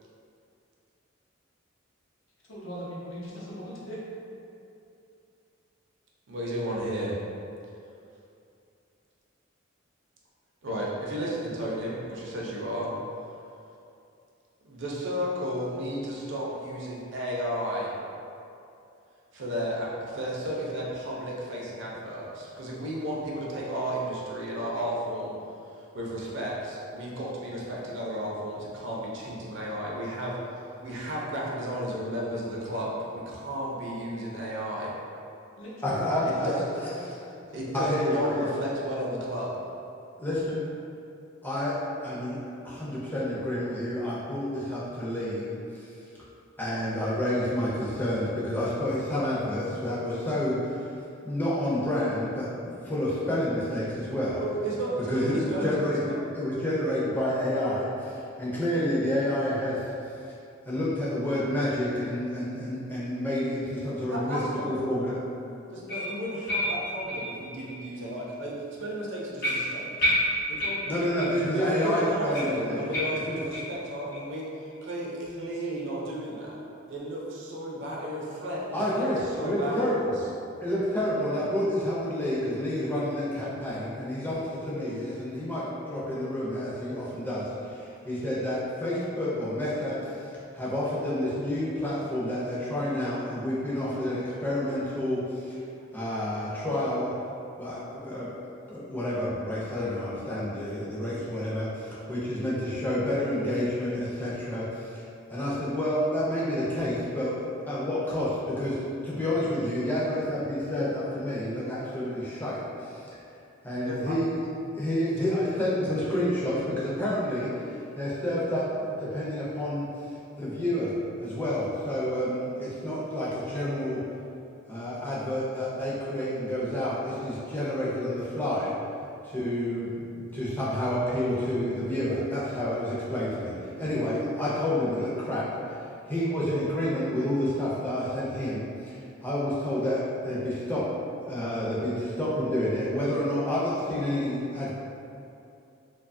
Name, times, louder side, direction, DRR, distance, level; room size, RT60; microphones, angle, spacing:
voice 1, 2.5-4.0 35.6-38.4, equal, 75° left, -7 dB, 0.7 m, -41 dB
voice 2, 6.3-7.1 10.6-12.9 14.6-17.9 19.3-25.3 25.7-34.9 36.2-36.6 37.5-39.6 54.4-55.7 56.1-56.2 63.9-64.7 65.7-70.1 70.5-71.0 71.5-76.6 76.9-80.1 113.8-114.2 115.2-115.3, right 1 dB, 60° right, -4 dB, 0.5 m, -33 dB
voice 3, 35.8-36.5 37.7-38.5 40.2-40.7 41.4-45.5 45.7-45.8 46.6-50.9 51.2-54.4 55.1-59.9 60.7-65.2 70.9-72.8 73.1-73.4 78.7-80.2 80.6-90.2 90.5-95.6 95.9-97.1 97.6-98.3 98.7-105.0 105.3-113.0 113.6-114.4 114.7-119.9 120.4-120.9 121.2-124.0 124.7-128.7 129.2-135.5 136.1-140.9 141.2-144.7, left 1 dB, 10° left, -8 dB, 0.4 m, -29 dB
sound 1, 65.9-67.9 68.3-68.4 68.9-69.0 69.4-71.5 71.8-71.9 72.3-73.8 74.1-74.2 74.7-74.8 75.3-75.4, equal, 50° left, 0.9 m, -30 dB
2.7 x 2.3 x 2.5 m, 2.6 s
head